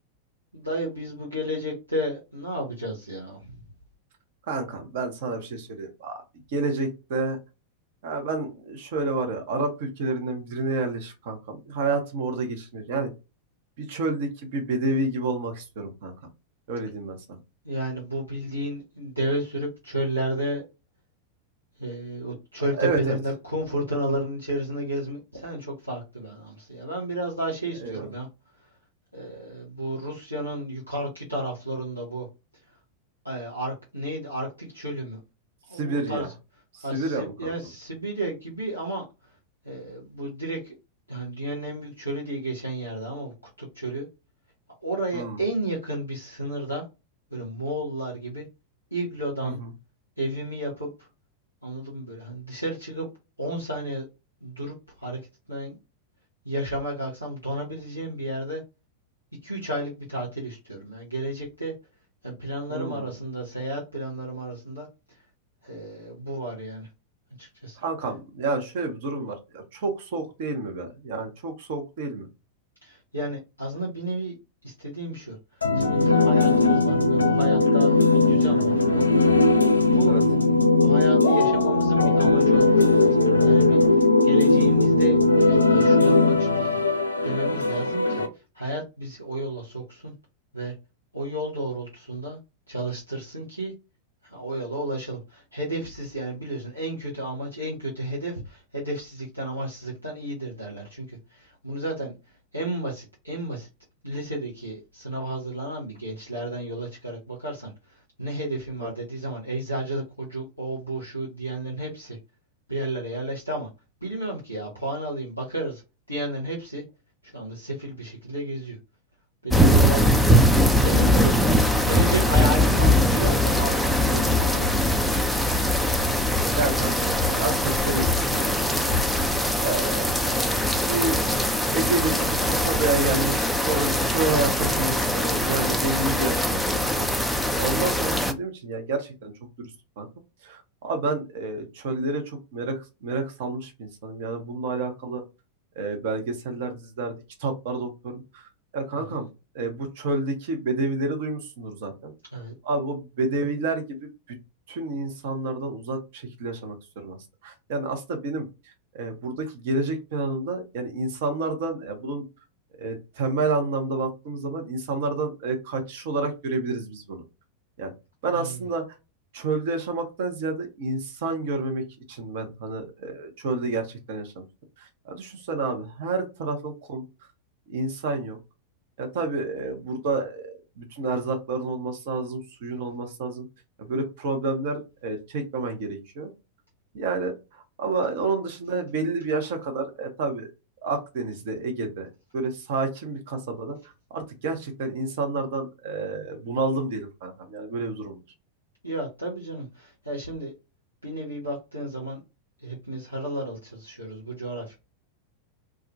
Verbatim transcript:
Dayı biz bu gelecekte ne yapacağız ya? Kankam ben sana bir şey söyleyeyim abi. Gelecekte ya ben şöyle var ya Arap ülkelerinden birine yerleşip kankam hayatımı orada geçirmek. Yani bir çöldeki bir bedevi gibi olmak istiyorum kankam. Öyle diyeyim ben sana. Yani bu bildiğin deve sürüp çöllerde e, o çöl Evet, evet. tepelerinde kum fırtınalarının içerisinde gezmek sen çok farklı bir adamsın ya. Ben biraz daha şey istiyorum Eyvallah. ya. E, Bu Rusya'nın yukarıki taraflarında bu e, Ark, neydi? Arktik çölü mü? O, o Sibirya. tarz ha, Sibirya Si- mı yani kankam? Sibirya gibi ama e, bu direkt yani dünyanın en büyük çölü diye geçen yerde ama bu kutup çölü. Oraya Hmm. en yakın bir sınırda böyle Moğollar gibi Hı iglodan hı. evimi yapıp anladın mı böyle hani dışarı çıkıp on saniye durup hareket etmeden yaşamaya kalksam donabileceğim bir yerde iki üç aylık bir tatil istiyorum. Yani gelecekte yani planlarım Hmm. arasında, seyahat planlarım arasında eee, bu var yani açıkçası. Kankam yani şöyle bir durum var. Ya çok soğuk değil mi be? Yani çok soğuk değil mi? Yani aslında bir nevi istediğim şu. Şimdi bizim hayatımız var ve bu hayatta bir düzen var. Tamam mı? Bu Evet. bu hayatı yaşamamızın bir amacı olması lazım. Yani bir geleceğimizde evet ben şunu yapmak istiyorum dememiz lazım ki hayat bizi o yola soksun ve o yol doğrultusunda çalıştırsın ki ha, o yola ulaşalım. Hedefsiz yani biliyorsun en kötü amaç, en kötü hedef hedefsizlikten, amaçsızlıktan iyidir derler. Çünkü bunu zaten en basit, en basit lisedeki sınava hazırlanan bir gençlerden yola çıkarak bakarsan ne hedefin var dediği zaman eczacılık, ocu, o, bu, şu diyenlerin hepsi bir yerlere yerleşti ama bilmiyorum ki ya puan alayım bakarız diyenlerin hepsi şu anda sefil bir şekilde geziyor. Benim hayalim benim bir hayalim var tamam mı? Güzel kankam. Ben sana şöyle diyeyim. Ee, bir Ege'deki kasabaya yerleşip oradaki köy hayatını yaşamak. Oradaki evimizi yapmak. Ondan sonra söylediğim için ya gerçekten çok dürüstüm kankam. Abi ben e, çöllere çok merak merak salmış bir insanım. Yani bununla alakalı e, belgeseller, dizilerde, kitaplarda okuyorum. Ya Hı hı. kankam e, bu çöldeki bedevileri duymuşsundur zaten. Evet. Abi o bedeviler gibi bütün insanlardan uzak bir şekilde yaşamak istiyorum aslında. Yani aslında benim e, buradaki gelecek planımda yani insanlardan e, bunun e, temel anlamda baktığımız zaman insanlardan e, kaçış olarak görebiliriz biz bunu. Yani ben Hmm. aslında çölde yaşamaktan ziyade insan görmemek için ben hani e, çölde gerçekten yaşamak istiyorum. Ya düşünsene abi her tarafın kum, insan yok. Ya tabii e, burada e, bütün erzakların olması lazım, suyun olması lazım. Ya böyle problemler e, çekmemen gerekiyor. Yani ama onun dışında belli bir yaşa kadar e, tabii Akdeniz'de, Ege'de böyle sakin bir kasabada artık gerçekten insanlardan e, bunaldım diyelim kankam. Yani böyle bir durum var. Ya tabii canım. Ya şimdi bir nevi baktığın zaman hepimiz harıl harıl çalışıyoruz bu coğrafya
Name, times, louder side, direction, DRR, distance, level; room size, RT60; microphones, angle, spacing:
voice 1, 0.5-3.6 17.6-20.6 21.8-28.3 29.1-32.3 32.7-32.8 33.2-35.2 35.7-36.3 36.8-39.3 39.6-40.7 41.1-44.1 44.8-46.8 47.3-48.4 48.9-49.6 50.2-51.1 51.6-53.1 53.4-54.0 54.4-55.2 55.5-55.8 56.4-58.6 59.4-61.7 62.2-65.2 65.6-66.9 67.4-67.8 72.8-74.3 74.6-79.2 79.7-80.1 80.8-83.1 83.4-90.1 90.5-90.7 91.1-92.4 92.7-93.7 94.2-103.7 104.0-112.2 112.7-113.7 114.0-115.8 116.1-116.8 117.2-118.8 119.4-120.1 120.5-121.4 121.7-125.5 128.9-129.0 148.9-149.2 152.3-152.5 168.3-168.6 198.8-200.5 201.0-202.2 202.6-204.7, right 1 dB, 90° right, -5 dB, 0.7 m, -32 dB
voice 2, 4.5-6.2 6.5-7.4 8.0-13.1 13.8-16.1 16.7-17.4 22.8-23.2 27.8-28.1 35.7-36.3 36.7-37.5 45.1-45.4 49.4-49.7 62.7-63.1 67.8-72.3 80.1-80.2 108.8-108.9 119.6-119.9 126.6-128.7 129.6-130.3 130.9-137.1 137.3-139.3 139.6-139.7 140.0-140.1 140.4-145.2 145.8-147.1 147.4-149.3 149.5-152.1 152.6-154.4 154.7-162.2 162.8-167.2 167.8-167.9 168.2-168.8 169.3-174.4 174.8-177.0 177.7-178.4 179.0-183.5 183.8-186.3 186.9-190.5 190.8-193.8 194.1-198.2, right 3 dB, 55° right, 5 dB, 0.7 m, -29 dB
sound 1, 75.6-88.3, left 3 dB, 80° left, 0.3 m, -19 dB
sound 2, 119.5-138.3, equal, ahead, 0.4 m, -22 dB
sound 3, 121.2-121.6 122.0-122.4 122.9-123.3 123.8-124.0 124.6-125.0 125.5-125.9 126.3-126.7 127.2-127.6 128.0-128.5 128.9-129.3, left 6 dB, 45° left, 0.7 m, -32 dB
2.3 x 2.1 x 2.5 m, 0.27 s
figure-of-eight pair, 90°, 0 cm